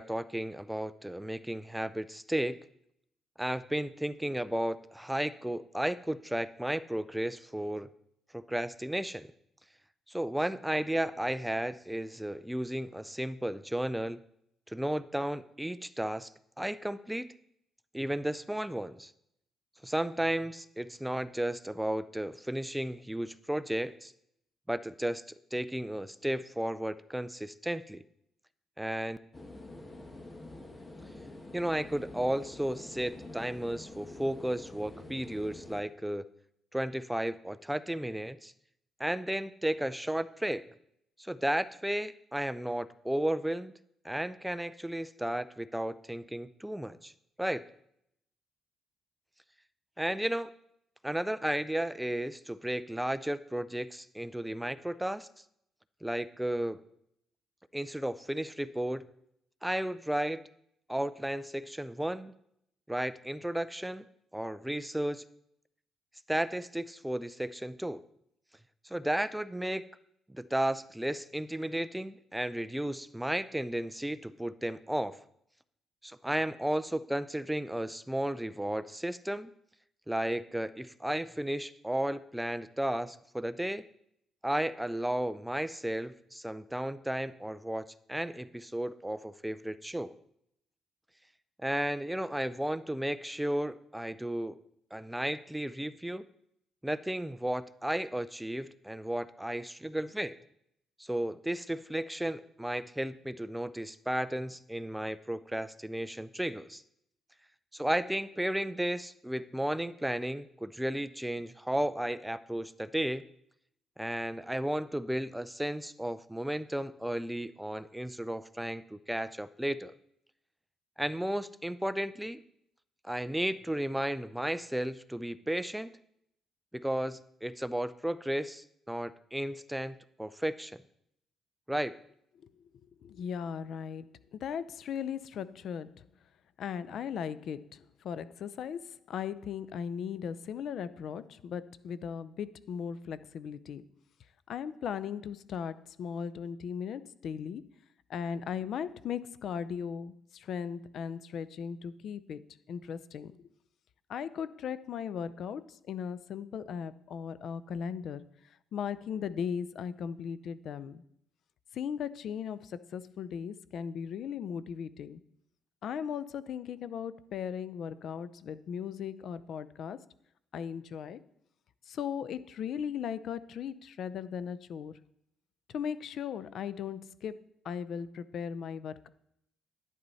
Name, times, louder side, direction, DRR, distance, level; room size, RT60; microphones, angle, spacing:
voice 1, 0.0-2.6 3.4-7.9 8.3-9.3 10.1-14.2 14.7-16.3 16.6-17.3 17.9-19.1 19.8-24.1 24.7-25.2 25.5-28.0 28.8-29.2 31.5-36.3 36.7-38.5 39.0-40.7 41.2-43.7 44.0-47.1 47.4-47.6 50.0-50.5 51.0-55.3 56.0-56.8 57.7-59.1 59.6-60.4 60.9-62.3 62.9-64.0 64.3-65.2 66.3-68.0 68.8-69.8 70.3-75.2 76.0-79.5 80.1-83.9 84.4-90.1 91.6-94.6 94.9-96.2 96.8-100.4 101.0-106.8 107.7-113.2 114.0-119.9 121.0-122.4 123.0-125.9 126.7-130.8 131.7-132.0, right 1 dB, 5° right, 15 dB, 0.5 m, -33 dB
sound 1, 29.3-35.8, left 2 dB, 20° left, 1.8 m, -47 dB
voice 2, 133.0-134.1 134.3-135.9 136.6-137.8 138.0-143.8 144.5-147.6 148.1-152.4 152.7-153.3 154.1-158.3 158.7-161.0 161.7-165.2 165.8-170.0 170.5-171.2 171.9-174.9 175.7-179.1, left 7 dB, 70° left, 15 dB, 0.6 m, -37 dB
11.0 x 11.0 x 4.1 m, 0.74 s
cardioid pair, 90°, 0 cm